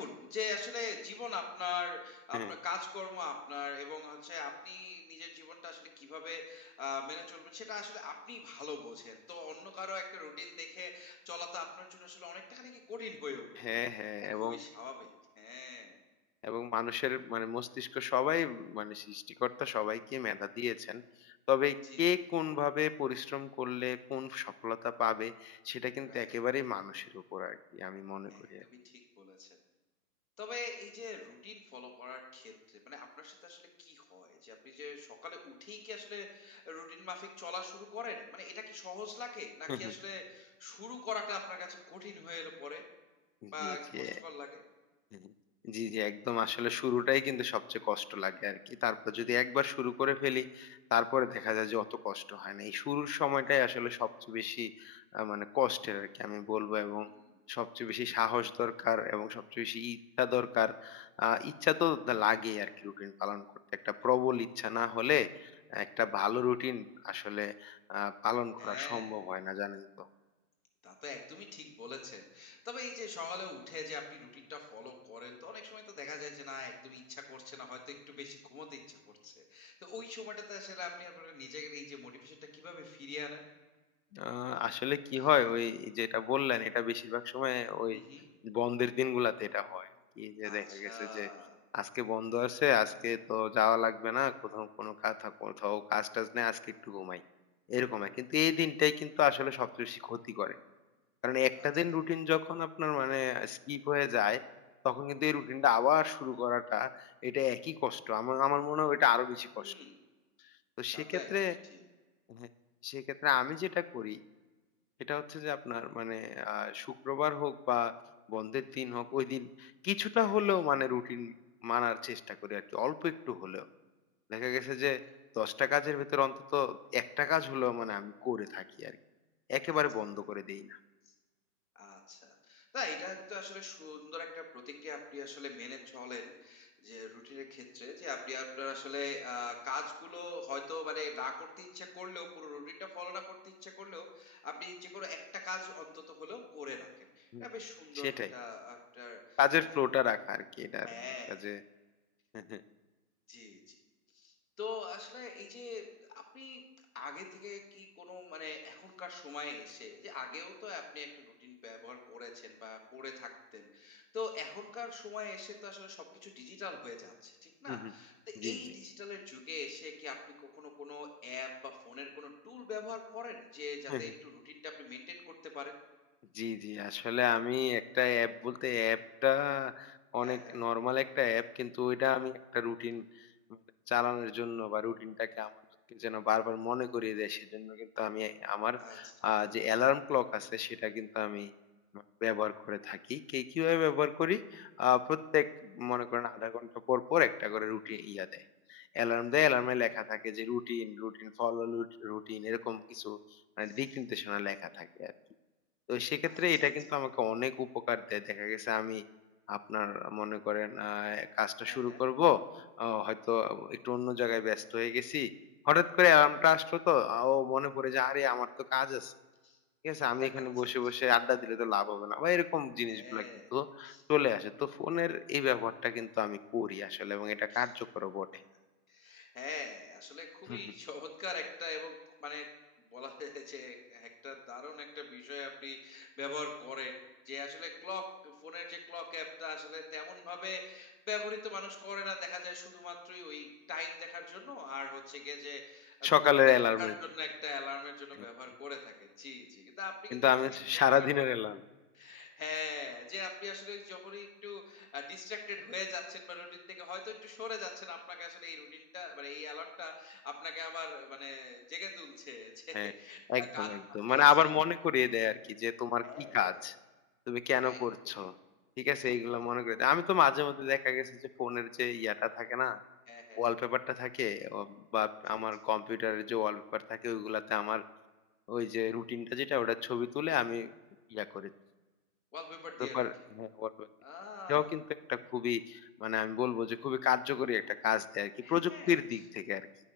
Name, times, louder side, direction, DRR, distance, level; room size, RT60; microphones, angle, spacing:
voice 1, 0.0-13.8 14.3-15.1 15.4-16.0 21.8-22.0 26.0-26.3 28.3-29.5 30.4-42.8 43.5-44.6 49.1-49.3 53.5-53.6 57.1-57.2 68.6-69.1 70.8-83.4 85.2-85.3 87.9-88.2 90.4-91.6 101.6-101.7 109.6-110.0 110.9-111.8 120.2-120.3 129.7-129.8 131.7-145.2 145.4-149.7 150.8-151.3 153.3-153.8 154.1-155.9 156.3-156.6 156.9-175.7 180.2-180.6 188.8-189.6 197.9-198.0 203.6-203.8 206.2-206.4 211.6-212.0 219.4-219.6 219.9-220.9 222.9-223.5 223.9-224.0 227.5-227.7 228.9-231.9 232.2-232.5 232.9-236.9 237.2-246.0 246.2-246.3 246.8-251.1 251.9-263.7 264.1-264.5 266.0-266.6 267.6-267.8 268.1-268.3 269.1-269.5 273.1-273.4 275.3-275.4 282.3-283.1 284.0-284.7 288.4-288.9, left 5 dB, 60° left, 3 dB, 1.3 m, -43 dB
voice 2, 13.6-14.6 16.4-21.0 21.5-28.6 39.7-39.9 43.4-44.1 45.1-45.3 45.6-57.1 57.5-63.4 63.8-70.1 84.1-88.0 88.4-89.9 90.2-91.3 91.7-96.6 96.9-97.2 97.7-100.6 101.2-104.4 104.8-109.7 110.8-111.6 112.3-112.5 112.8-114.2 115.1-117.9 118.3-121.3 121.6-123.7 124.3-125.0 125.4-128.9 129.5-130.8 147.3-147.4 148.0-148.3 149.4-150.9 151.4-151.6 152.3-152.6 167.7-167.9 168.4-168.6 173.9-174.1 176.3-183.0 183.9-185.5 185.9-191.5 192.2-198.4 198.7-203.2 203.6-205.1 205.9-209.0 209.5-215.3 215.7-219.1 219.8-223.2 223.5-228.4 230.5-230.6 246.0-246.9 250.1-251.6 262.7-262.9 263.3-266.8 267.3-268.3 268.8-272.8 273.4-277.8 278.5-280.7 281.1-281.5 282.9-283.9 284.5-284.8 285.1-289.7, left 11 dB, 90° left, 15 dB, 0.6 m, -32 dB
9.7 x 5.4 x 2.8 m, 1.2 s
hypercardioid pair, 170°, 47 cm